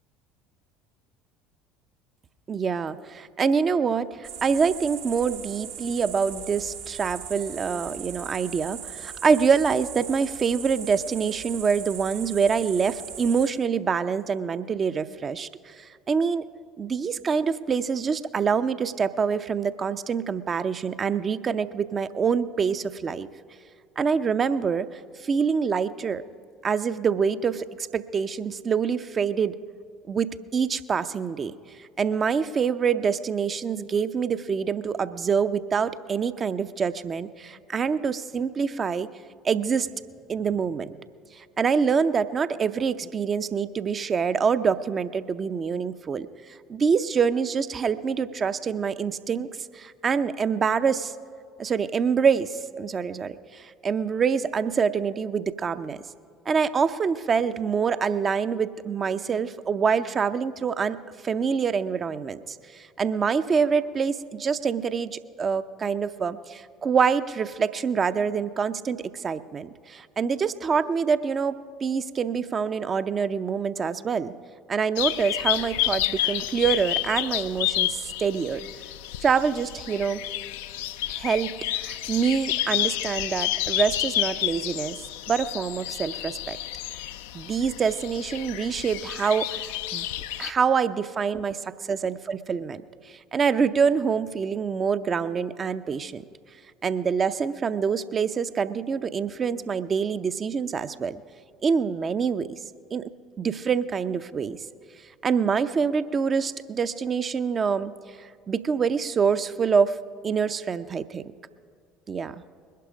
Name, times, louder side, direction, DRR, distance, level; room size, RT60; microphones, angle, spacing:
voice 1, 2.5-15.5 15.8-16.4 16.8-23.3 24.0-26.2 26.6-29.5 30.1-31.6 32.0-39.1 39.4-39.9 40.3-41.0 41.4-46.3 46.7-49.5 49.7-51.1 51.6-56.0 56.5-61.0 61.2-74.3 74.7-78.6 79.2-80.2 81.1-81.5 81.8-85.0 85.3-86.6 87.3-90.1 90.4-91.5 91.9-92.1 92.5-96.2 96.8-101.2 101.6-102.5 102.9-103.0 103.4-104.6 105.2-107.9 108.5-110.0 110.2-111.2 112.1-112.4, right 6 dB, 35° right, 12 dB, 0.6 m, -25 dB
sound 1, 4.2-13.5, right 8 dB, 70° right, 1.2 m, -39 dB
sound 2, 75.0-90.5, left 14 dB, 70° left, 0.4 m, -30 dB
21.0 x 11.5 x 5.1 m, 2.1 s
figure-of-eight pair, 65°, 0 cm